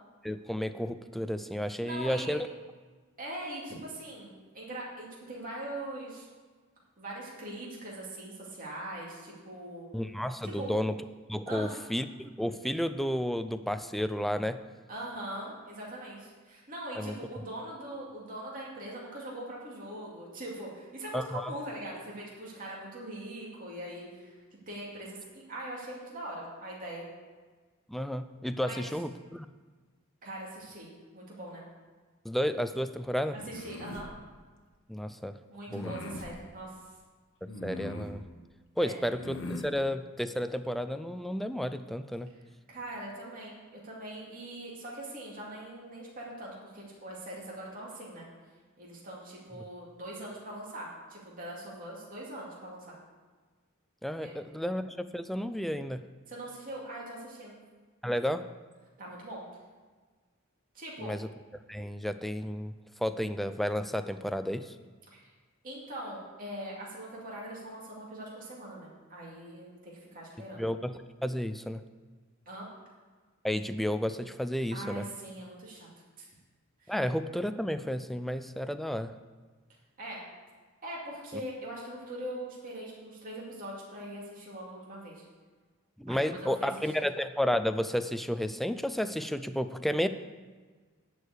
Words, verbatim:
Eu comer com ruptura, assim. Eu achei, eu Não, achei. e é, e tipo assim, engra... e, tipo, tem vários, várias críticas assim sociais, tipo, Nossa, do tipo, dono que colocou o ah, filho, o filho do, do parceiro lá, né? aham, exatamente. Não, e É tipo, muito o bom. dono do, o dono da empresa nunca jogou o próprio jogo. Tipo, isso é muito comum, Aham. tá ligado? Você vê, tipo, os caras muito ricos, e aí que tem a empresa assim. E, ah, eu achei muito da hora a ideia. Aham. E tu assistiu Mas, Ruptura? cara, assisti. Muito bom, né? Os dois, as duas temporadas? Assisti, aham. Nossa, Muito boa boa. essa série. Nossa. A série, ela. Pô, É. espero que a terceira, terceira temporada não, não demore tanto, né? Cara, eu também. Eu também. E só que assim, já nem, nem espero tanto, porque, tipo, as séries agora estão assim, né? Eles estão, tipo, dois anos pra lançar. Tipo, The Last of Us, dois anos pra lançar. Ah, É. The Last of Us eu não vi ainda. Você não assistiu? Ah, eu tô assistindo. É legal? Tá muito bom. Mas Tipo, o que já tem, já tem. Falta ainda. Vai lançar a temporada, é isso? então, é, a segunda temporada eles estão lançando um episódio por semana, né? Aí tem que ficar A esperando. H B O gosta de fazer isso, né? Hã? A H B O gosta de fazer isso, Ai, né? sim, é muito chato. Ah, a Ruptura também foi assim, mas era da hora. É, é porque eu acho que a Ruptura eu esperei, tipo, uns três episódios pra ir assistir logo de uma vez. Aí Mas depois eu ô, fui a primeira assistir. temporada você assistiu recente ou você assistiu, tipo, porque é meio.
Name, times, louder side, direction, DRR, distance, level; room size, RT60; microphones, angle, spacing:
voice 1, 0.2-2.5 9.9-10.9 11.3-14.6 17.0-17.1 21.1-21.5 27.9-29.5 32.2-33.4 34.9-35.4 35.7-35.9 37.6-38.2 38.8-42.3 54.0-56.0 58.0-58.4 61.0-61.3 61.7-62.7 63.0-64.7 70.6-71.8 73.4-75.0 76.9-79.1 86.0-90.1, equal, ahead, 10 dB, 0.4 m, -32 dB
voice 2, 1.8-2.4 3.2-6.2 7.0-9.9 10.4-10.7 11.5-11.8 14.9-24.4 24.7-27.1 28.6-28.9 30.2-31.6 33.3-34.1 35.5-36.7 38.8-39.0 42.7-48.3 48.8-53.0 54.2-54.4 56.3-57.6 59.0-59.4 60.7-61.1 65.1-65.3 65.6-70.6 72.5-72.7 74.7-75.9 76.2-76.3 76.8-76.9 80.0-80.2 80.8-85.2 86.1-87.1, right 1 dB, 40° right, -4 dB, 2.4 m, -41 dB
sound 1, 33.4-34.1 35.7-36.3 37.5-38.2 39.1-39.7, left 2 dB, 65° left, 1.1 m, -40 dB
11.0 x 4.7 x 8.3 m, 1.4 s
head